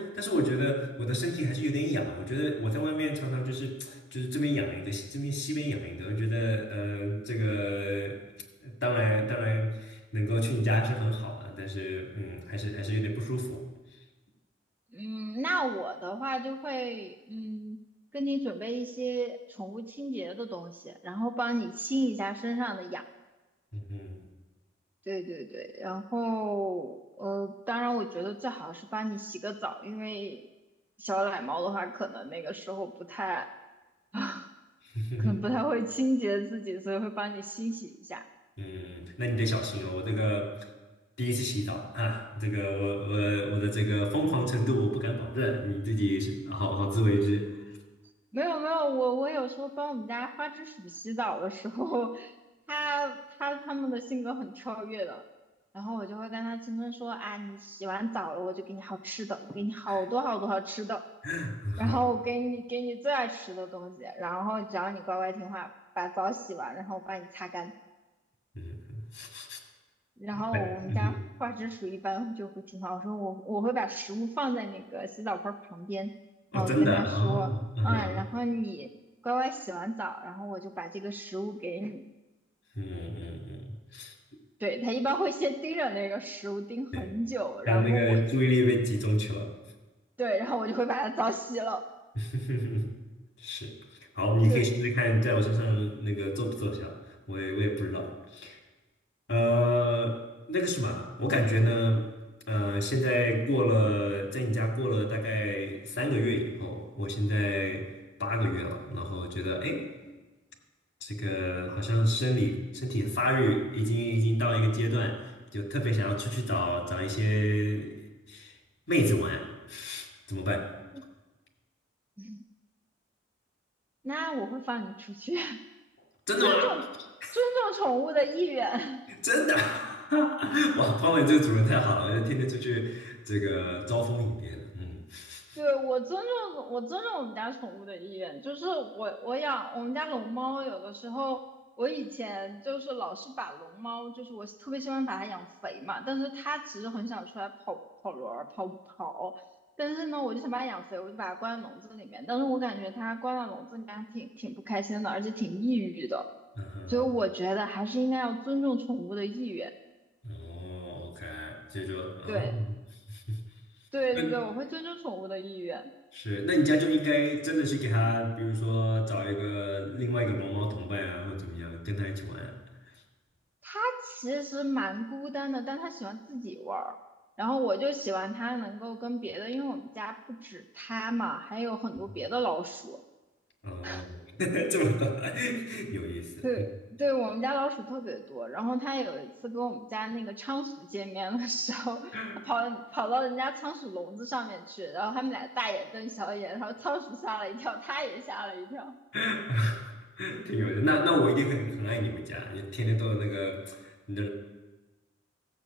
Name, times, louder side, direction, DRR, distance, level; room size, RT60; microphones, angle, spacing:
voice 1, 0.0-8.2 8.6-13.6 23.7-24.2 34.9-35.4 38.6-40.5 41.2-47.6 59.9-60.0 61.2-62.0 68.6-69.6 70.3-71.2 76.5-78.2 82.8-84.1 86.9-87.1 87.7-89.5 92.2-92.9 93.4-93.8 94.2-97.0 97.3-98.6 99.3-100.2 100.5-102.1 102.5-107.9 108.2-109.9 111.0-118.0 118.3-118.5 118.9-120.7 126.3-126.7 127.2-127.4 129.2-135.6 156.6-157.0 160.2-162.6 163.1-163.4 164.1-164.3 166.1-172.5 183.6-186.4 192.1-192.4 199.1-199.9 200.2-203.8 204.1-204.3, equal, 70° left, 2 dB, 2.1 m, -29 dB
voice 2, 14.9-17.8 18.1-23.0 25.1-30.5 31.0-33.5 34.1-34.5 35.2-38.2 48.3-52.3 52.7-55.2 55.7-61.0 61.8-67.7 70.2-76.1 76.5-77.5 77.8-78.9 79.2-82.0 84.6-88.2 90.2-91.8 94.5-94.7 122.2-122.4 124.0-125.6 126.4-126.8 127.3-129.0 135.6-141.4 141.8-149.4 149.8-156.3 156.9-159.7 162.3-162.5 163.9-165.9 173.6-177.0 177.4-183.0 183.8-184.1 186.4-192.2 192.4-199.0, right 1 dB, 10° right, 7 dB, 0.4 m, -33 dB
14.0 x 8.2 x 6.0 m, 1.1 s
head